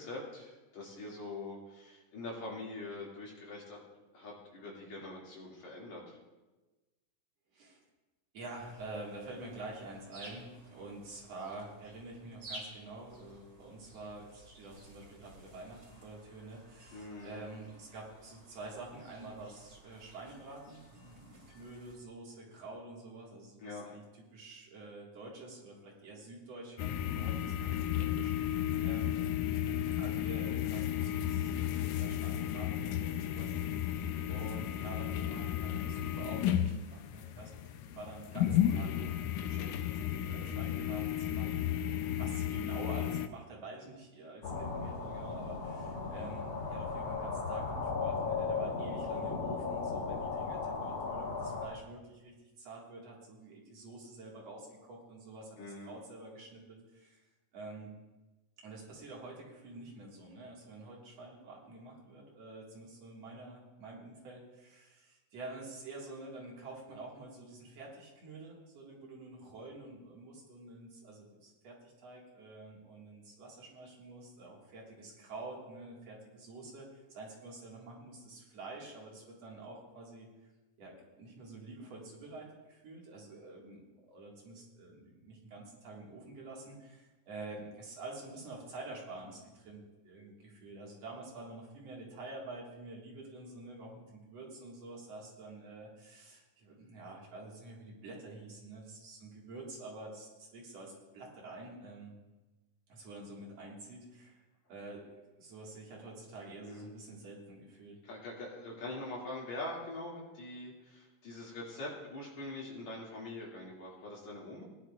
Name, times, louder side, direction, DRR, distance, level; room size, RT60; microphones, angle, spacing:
voice 1, 0.0-3.8 4.1-6.2 16.9-17.4 23.6-23.9 55.6-55.9 106.6-107.0 108.0-114.6, left 2 dB, 65° left, -4 dB, 3.6 m, -44 dB
voice 2, 8.3-24.0 24.3-29.2 29.9-38.9 39.3-55.6 55.8-57.2 57.5-57.9 58.6-80.3 80.8-102.1 102.9-104.4 104.7-108.0, right 2 dB, 55° right, -3 dB, 2.8 m, -48 dB
sound 1, 8.5-22.0, right 1 dB, 25° right, 2.1 m, -55 dB
sound 2, 26.8-43.3, left 11 dB, 80° left, 2.0 m, -33 dB
sound 3, 44.4-51.7, left 4 dB, 50° left, 1.9 m, -36 dB
18.0 x 10.5 x 2.4 m, 1.1 s
omnidirectional pair, 3.5 m